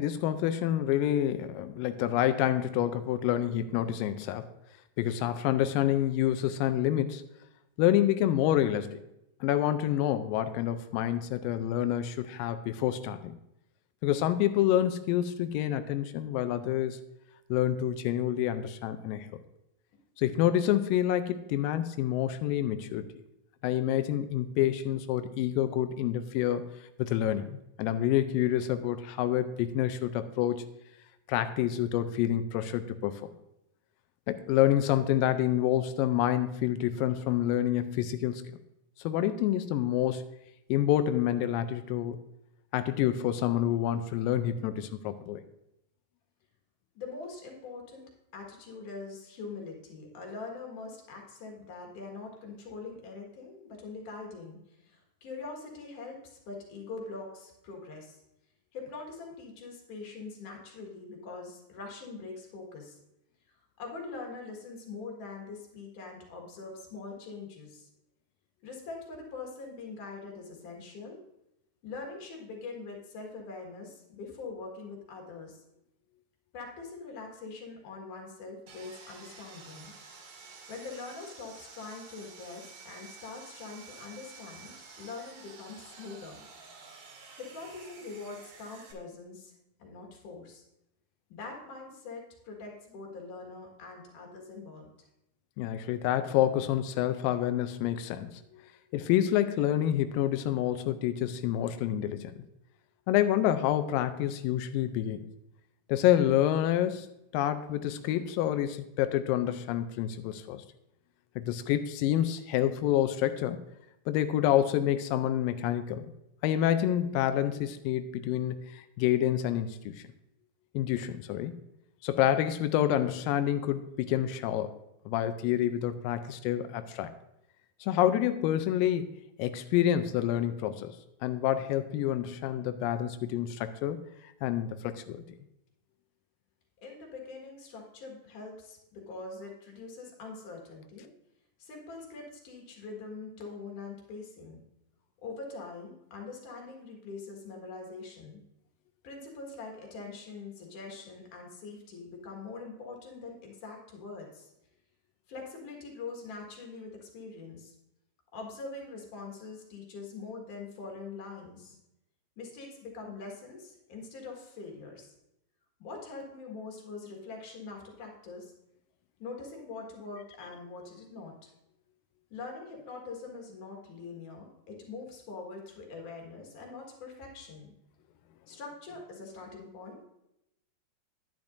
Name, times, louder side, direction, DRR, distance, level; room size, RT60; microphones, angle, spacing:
voice 1, 0.0-4.5 5.0-7.2 7.8-9.0 9.4-13.3 14.0-17.0 17.5-19.3 20.2-23.1 23.6-26.7 27.0-30.7 31.3-33.3 34.3-38.4 39.0-40.2 40.7-42.2 42.7-45.4 95.6-98.4 98.9-102.4 103.1-105.2 105.9-107.1 107.3-110.6 111.4-113.6 114.1-116.1 116.4-120.0 120.7-121.6 122.0-124.8 125.1-127.1 127.8-129.1 129.4-131.0 131.2-134.0 134.2-135.2, left 11 dB, 90° left, 9 dB, 2.0 m, -28 dB
voice 2, 46.9-58.2 58.7-63.0 63.5-67.9 68.6-71.2 71.8-75.6 76.5-79.9 80.7-86.5 87.4-89.5 89.8-90.6 91.3-94.9 136.8-141.1 141.6-144.6 145.2-148.4 149.0-154.5 155.3-157.7 158.3-161.8 162.4-165.1 165.8-168.5 169.2-171.5 172.3-177.7 178.5-180.0, left 4 dB, 60° left, 1 dB, 2.8 m, -43 dB
Sawing, 78.7-88.9, right 5 dB, 60° right, 2.4 m, -50 dB
10.5 x 10.5 x 2.6 m, 0.85 s
omnidirectional pair, 4.6 m